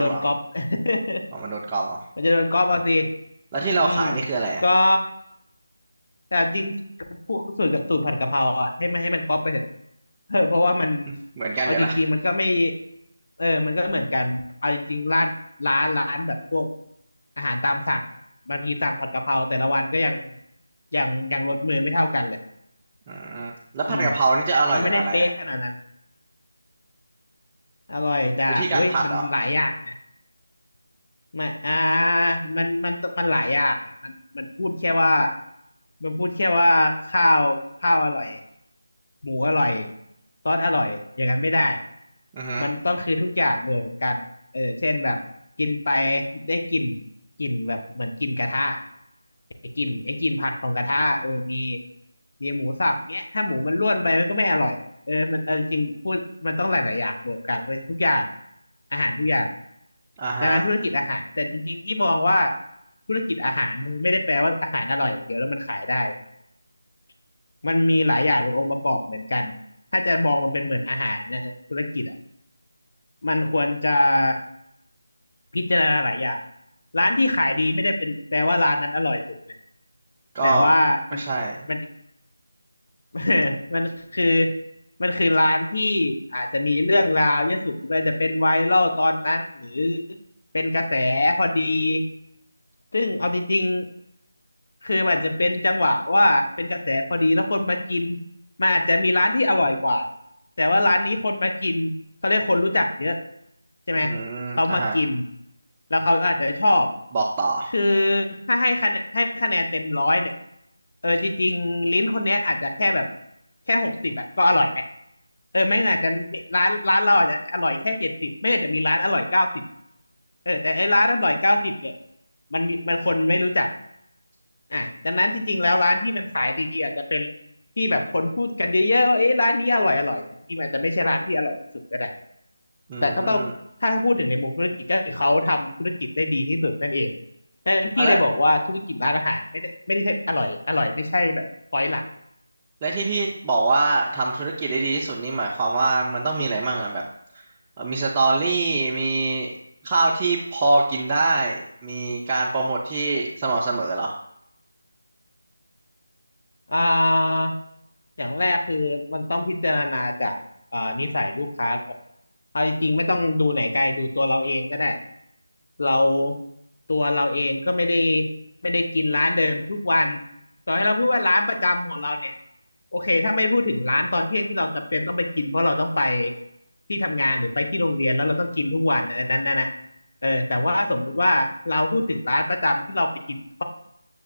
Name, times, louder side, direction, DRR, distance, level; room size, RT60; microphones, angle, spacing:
voice 1, 0.0-1.2 2.2-3.1 3.8-4.2 4.6-5.1 6.3-6.7 7.3-9.6 10.3-11.1 11.7-12.7 13.4-15.3 15.6-16.7 17.4-18.0 18.5-20.3 20.9-22.4 23.9-24.1 24.7-25.7 27.9-29.9 31.3-35.3 36.0-38.4 39.2-39.9 40.4-41.8 42.6-44.3 44.5-45.2 45.6-47.0 47.4-48.8 49.8-51.8 52.4-54.8 55.1-58.3 58.9-59.5 60.4-62.5 63.1-66.2 67.6-69.5 69.9-72.1 73.2-74.4 75.5-76.4 76.9-79.2 80.4-81.2 81.7-81.8 83.1-84.5 85.0-90.0 90.5-92.0 92.9-93.9 94.8-98.2 98.6-100.1 100.6-101.9 102.2-103.2 103.9-104.1 104.6-105.2 105.9-106.9 107.7-110.3 111.0-113.1 113.7-114.8 115.5-119.5 120.5-121.9 122.5-123.7 124.7-127.3 127.8-131.6 131.9-132.1 133.0-133.4 133.8-137.1 137.7-141.4 141.7-142.0 156.7-157.5 158.2-160.4 160.7-161.8 162.5-165.0 165.8-166.3 166.9-168.3 168.6-170.2 170.7-172.3 172.9-176.3 176.9-179.7 180.2-183.6, left 2 dB, 50° left, 4 dB, 0.6 m, -22 dB
voice 2, 1.3-2.0 3.5-4.6 11.4-12.0 23.1-25.2 28.5-29.2 42.3-42.7 60.2-60.6 80.3-80.7 81.1-81.6 104.0-105.0 107.1-107.7 132.9-133.5 138.0-138.2 142.8-147.0 147.3-147.4 147.8-149.5 149.8-154.1, right 3 dB, 15° right, -5 dB, 0.3 m, -24 dB
6.5 x 2.6 x 2.5 m, 0.74 s
figure-of-eight pair, 175°, 0 cm